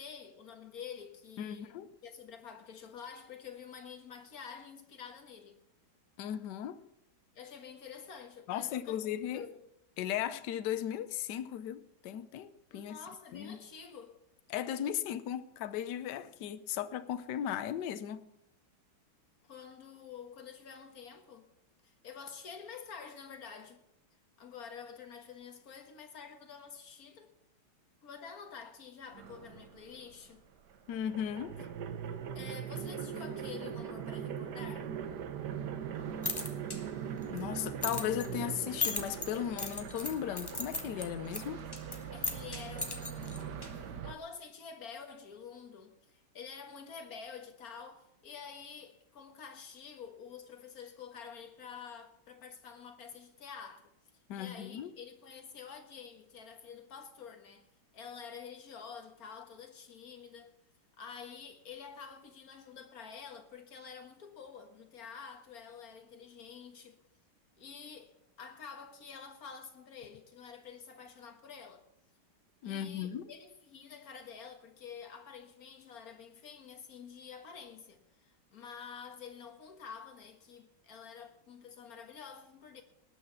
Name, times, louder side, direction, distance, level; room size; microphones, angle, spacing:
voice 1, 0.0-1.7 2.0-5.6 7.4-9.0 9.3-9.6 12.7-14.2 19.4-21.5 21.8-23.8 24.4-27.3 28.0-30.4 32.4-34.9 42.1-43.6 44.0-53.9 54.3-57.7 57.9-60.5 61.0-67.0 67.6-71.8 72.6-82.8, left 6 dB, 50° left, 1.8 m, -48 dB
voice 2, 1.4-1.9 6.2-6.8 8.5-9.4 10.0-13.0 13.3-13.6 14.5-18.3 30.9-31.7 37.3-41.6 54.3-54.9 72.6-73.3, left 10 dB, 65° left, 1.3 m, -36 dB
sound 1, 29.1-30.3 30.7-44.2, right 8 dB, 60° right, 1.4 m, -41 dB
sound 2, 35.9-44.0, left 3 dB, 15° left, 1.3 m, -40 dB
19.0 x 6.4 x 7.2 m
omnidirectional pair, 2.2 m